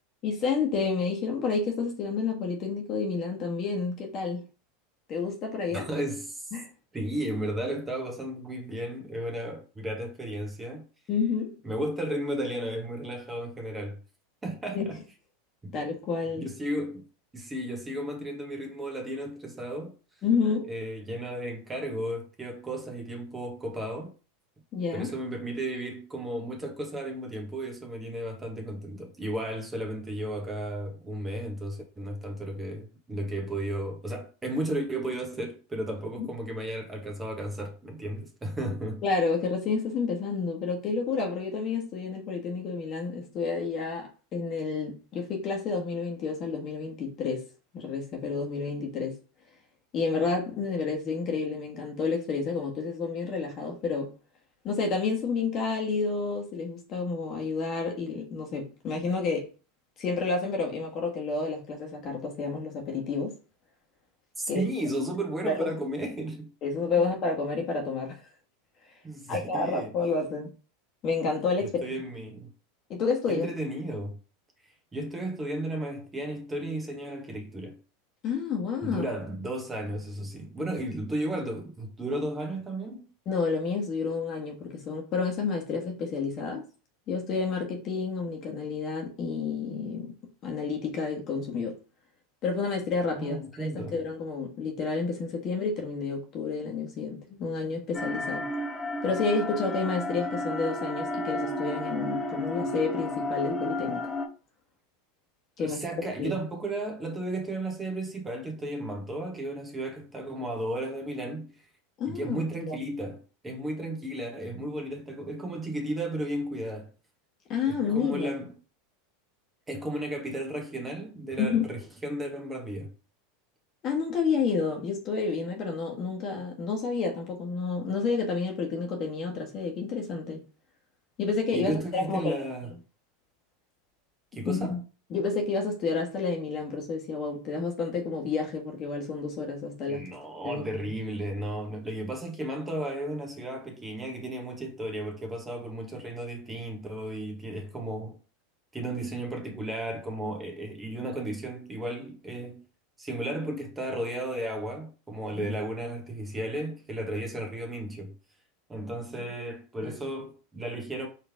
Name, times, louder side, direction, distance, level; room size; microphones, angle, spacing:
voice 1, 0.2-4.4 5.1-5.9 6.5-6.7 11.1-11.6 14.7-15.0 15.7-16.5 20.2-20.7 24.7-25.1 36.2-36.3 39.0-47.4 47.7-49.2 49.9-54.1 54.6-59.5 60.0-63.3 64.5-64.6 65.4-65.7 66.6-68.2 69.3-70.5 71.0-71.9 72.9-73.5 78.2-79.0 83.2-86.7 87.1-90.1 90.4-91.8 92.4-98.5 99.0-104.1 105.6-105.8 106.2-106.3 112.0-112.7 117.5-118.3 121.4-121.6 123.8-130.4 131.2-132.4 134.4-134.8 135.1-140.1 140.4-141.0 155.3-155.5 159.8-160.0, left 4 dB, 40° left, 1.5 m, -30 dB
voice 2, 5.7-6.5 6.9-10.9 11.6-14.0 14.4-15.0 15.6-15.8 16.3-17.1 17.3-19.9 20.7-24.1 24.9-39.0 64.4-66.5 69.0-69.9 71.6-72.5 73.3-74.2 74.9-77.8 78.8-83.1 93.2-94.0 105.6-111.5 112.0-116.9 117.7-118.6 119.7-122.9 131.5-132.7 134.3-134.7 139.9-148.2 148.7-152.6 153.0-158.1 158.7-161.1, right 1 dB, 15° right, 1.3 m, -34 dB
sound 1, 97.9-104.3, left 1 dB, 10° left, 0.9 m, -32 dB
4.3 x 3.2 x 3.6 m
hypercardioid pair, 95°, 0 cm